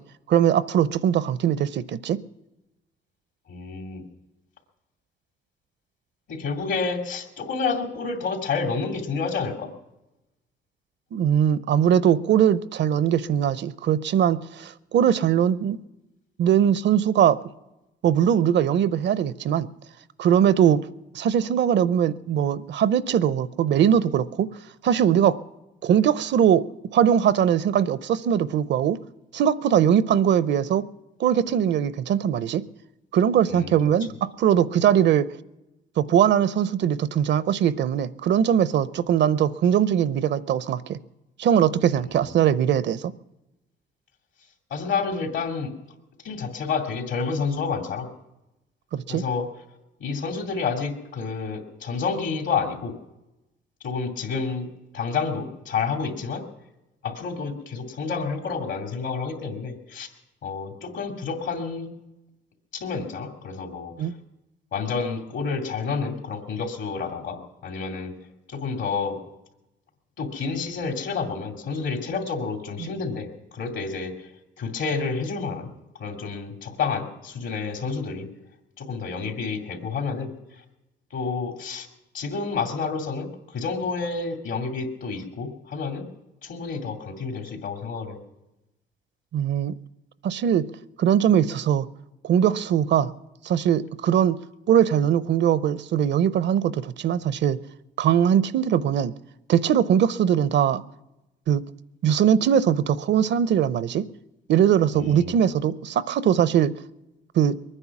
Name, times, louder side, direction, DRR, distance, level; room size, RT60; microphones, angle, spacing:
voice 1, 0.3-2.2 11.1-15.8 16.4-17.4 18.0-19.7 20.2-20.8 21.1-24.5 24.8-25.4 25.8-26.6 26.9-29.0 29.3-30.8 31.2-32.6 33.1-35.3 36.0-41.0 41.4-43.1 48.9-49.2 64.0-64.1 72.8-72.9 89.3-89.7 90.2-90.7 91.0-91.9 92.2-93.1 93.4-94.4 94.7-97.6 98.0-99.1 99.5-100.8 101.5-101.6 102.0-104.1 104.5-106.7 107.4-107.6, right 9 dB, 65° right, 17 dB, 0.6 m, -21 dB
voice 2, 3.5-4.0 6.3-9.7 33.5-34.1 41.9-42.3 44.7-45.7 46.2-48.1 49.1-49.5 50.0-53.0 53.8-54.7 54.9-56.4 57.0-60.1 60.4-61.9 62.7-64.1 64.7-68.1 68.5-69.2 70.2-74.3 74.6-75.7 76.0-78.3 78.8-80.6 81.1-81.9 82.1-86.1 86.4-88.2 104.9-105.4, left 5 dB, 75° left, 4 dB, 2.5 m, -29 dB
22.0 x 9.8 x 5.9 m, 0.98 s
cardioid pair, 90°, 20 cm